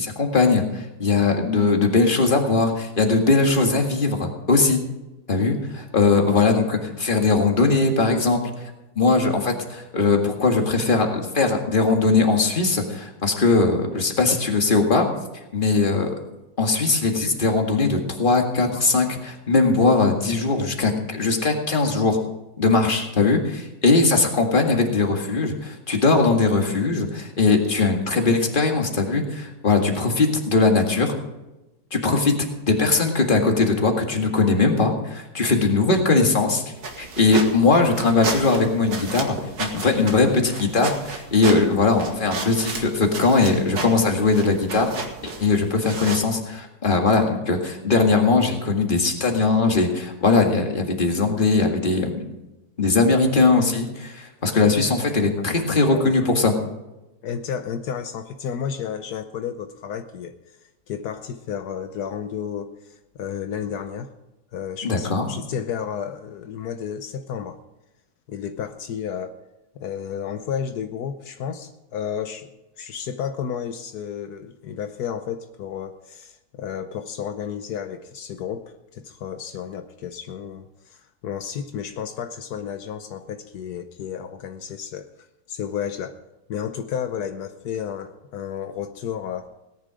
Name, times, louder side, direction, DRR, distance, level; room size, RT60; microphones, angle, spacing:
voice 1, 0.0-4.8 5.3-8.4 9.0-15.1 15.5-16.1 16.6-22.2 22.6-23.4 23.8-31.1 31.9-32.3 32.7-36.6 37.0-44.9 45.2-52.2 52.8-56.5 64.8-65.3, left 3 dB, 30° left, 2 dB, 2.0 m, -20 dB
sound 1, 36.7-46.2, right 3 dB, 80° right, 2.2 m, -33 dB
voice 2, 55.9-56.3 57.2-60.3 60.9-64.1 64.5-67.6 68.3-69.3 69.8-72.5 72.8-85.1 85.5-86.2 86.5-89.5, left 8 dB, 80° left, 8 dB, 1.3 m, -32 dB
18.0 x 10.5 x 5.0 m, 0.98 s
omnidirectional pair, 1.7 m